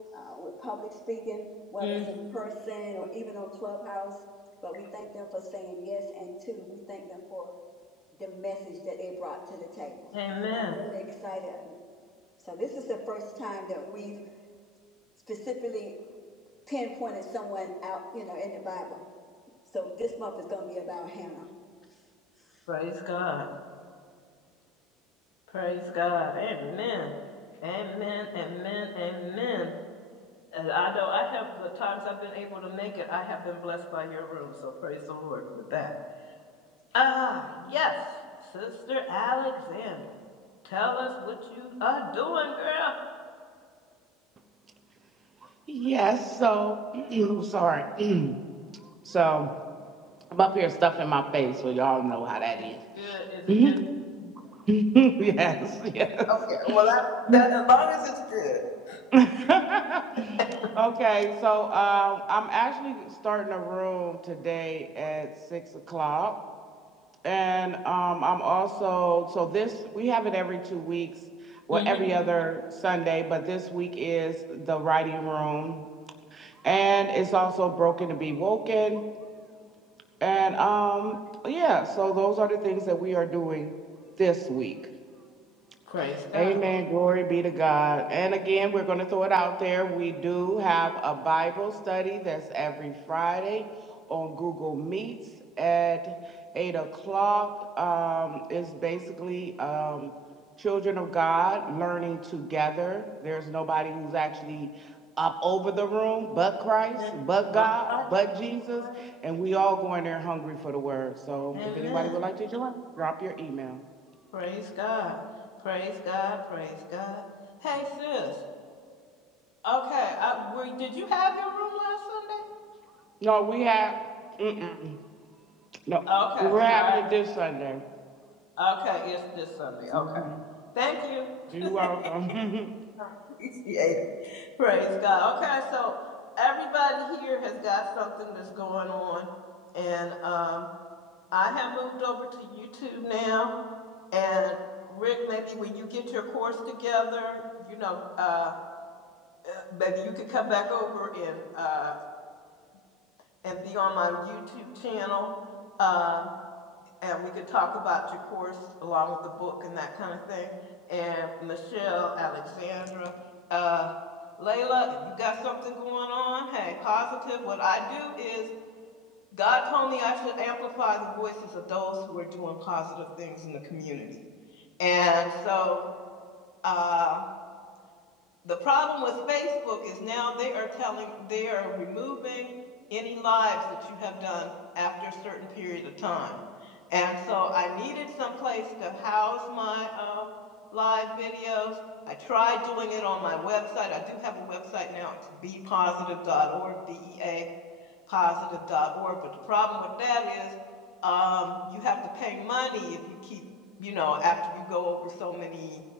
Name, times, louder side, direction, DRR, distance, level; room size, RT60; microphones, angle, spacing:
voice 1, 0.1-4.2 4.6-7.5 8.2-10.1 10.5-11.8 12.4-14.2 15.3-16.0 16.7-19.0 19.7-21.5 22.5-22.6, left 1 dB, 15° left, -2 dB, 3.0 m, -37 dB
voice 2, 10.1-10.8 22.7-23.5 25.5-27.1 27.6-29.7 30.5-35.9 36.9-37.9 38.5-40.0 40.6-42.9 52.5-52.6 52.9-53.7 56.3-58.6 58.9-59.0 60.4-60.7 71.7-72.0 85.9-86.6 107.0-107.1 107.5-108.0 108.8-109.0 111.5-112.2 114.3-115.2 115.6-117.2 117.6-118.3 119.6-122.4 126.1-127.0 128.6-130.3 130.7-131.3 131.6-131.9 133.0-135.9 136.4-139.3 139.7-140.7 141.3-143.5 144.1-144.6 144.8-148.5 149.4-151.9 153.4-155.3 155.8-156.3 157.0-160.5 160.9-163.1 163.5-163.9 164.4-168.5 169.3-174.1 174.8-175.9 176.6-177.3 178.4-182.5 182.9-186.4 186.6-190.3 190.7-191.8 192.1-197.5 198.1-200.5 201.0-203.4 203.8-205.8, left 5 dB, 80° left, 5 dB, 1.2 m, -29 dB
voice 3, 45.7-48.3 49.0-49.5 50.3-53.2 53.5-53.7 54.2-54.3 54.7-56.3 57.3-57.4 59.1-60.4 60.8-65.6 65.9-66.3 67.2-71.1 71.7-75.9 76.3-79.0 80.2-81.2 81.4-83.7 84.2-84.7 86.3-93.7 94.1-95.2 95.6-96.1 96.5-97.5 97.8-100.1 100.6-104.7 105.2-113.8 123.2-123.9 124.4-125.0 125.9-126.0 126.4-127.8 129.9-130.4 131.5-132.7, right 4 dB, 25° right, 7 dB, 0.9 m, -26 dB
16.5 x 5.9 x 7.7 m, 2.2 s
supercardioid pair, 90°, 0 cm